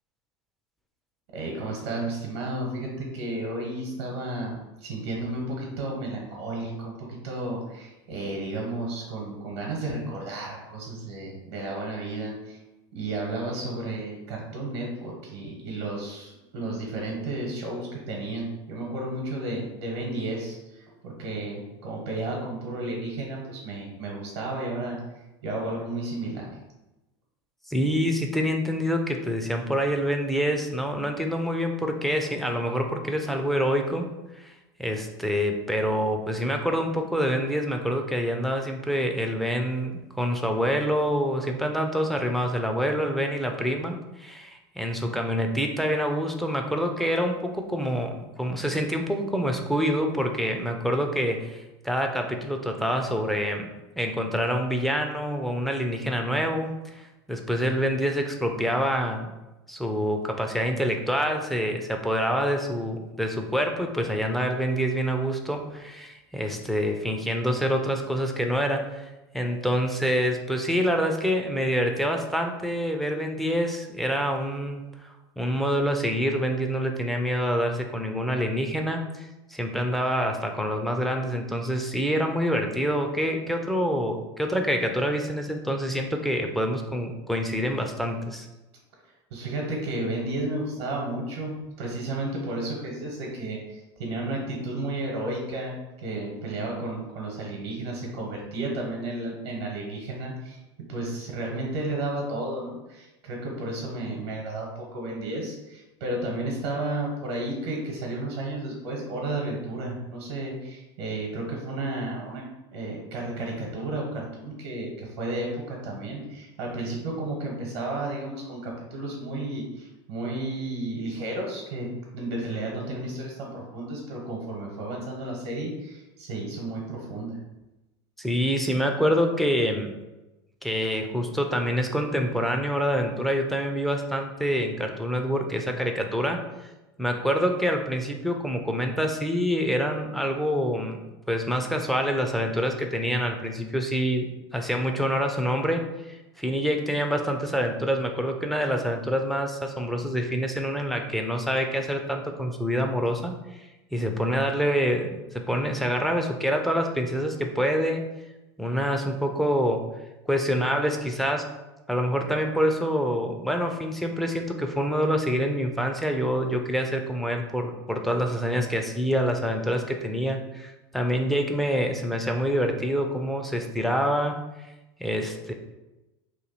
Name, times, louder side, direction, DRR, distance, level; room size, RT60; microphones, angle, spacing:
voice 1, 1.3-7.0 7.2-12.6 12.9-25.0 25.4-26.5 89.3-100.6 100.9-112.4 112.7-121.9 122.1-127.4, right 2 dB, 75° right, -2 dB, 1.1 m, -32 dB
voice 2, 27.7-34.1 34.4-34.5 34.8-53.7 54.0-57.0 57.3-59.3 59.7-88.5 128.2-129.9 130.6-136.4 137.0-141.0 141.3-153.7 153.9-158.0 158.6-159.9 160.3-161.5 161.9-174.4 175.0-175.5, equal, ahead, 3 dB, 0.5 m, -26 dB
3.0 x 2.6 x 4.0 m, 1.0 s
hypercardioid pair, 95°, 14 cm